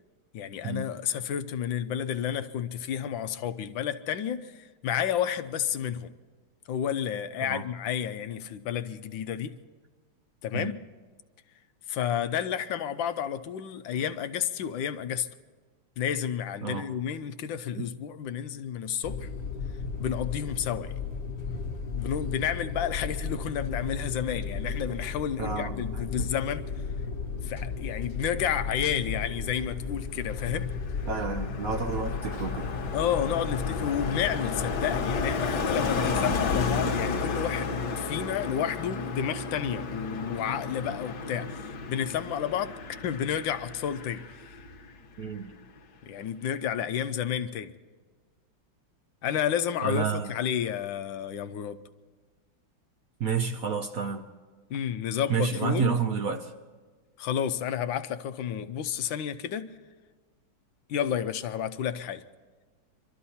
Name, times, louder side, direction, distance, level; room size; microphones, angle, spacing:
voice 1, 0.3-6.1 6.7-9.6 10.4-10.8 11.9-15.3 16.0-19.3 20.0-21.0 21.9-26.7 27.4-30.7 32.9-44.2 46.1-47.7 49.2-51.8 54.7-56.0 57.2-59.7 60.9-62.2, left 9 dB, 75° left, 1.4 m, -31 dB
sound 1, 19.0-36.8, left 5 dB, 40° left, 1.1 m, -35 dB
voice 2, 25.4-25.8 26.2-26.3 31.0-32.7 45.2-45.5 49.8-50.3 53.2-54.3 55.3-56.5, right 6 dB, 60° right, 1.0 m, -30 dB
Car passing by, 30.2-44.9 45.2-45.5, left 4 dB, 60° left, 1.7 m, -33 dB
24.0 x 13.0 x 4.2 m
omnidirectional pair, 2.2 m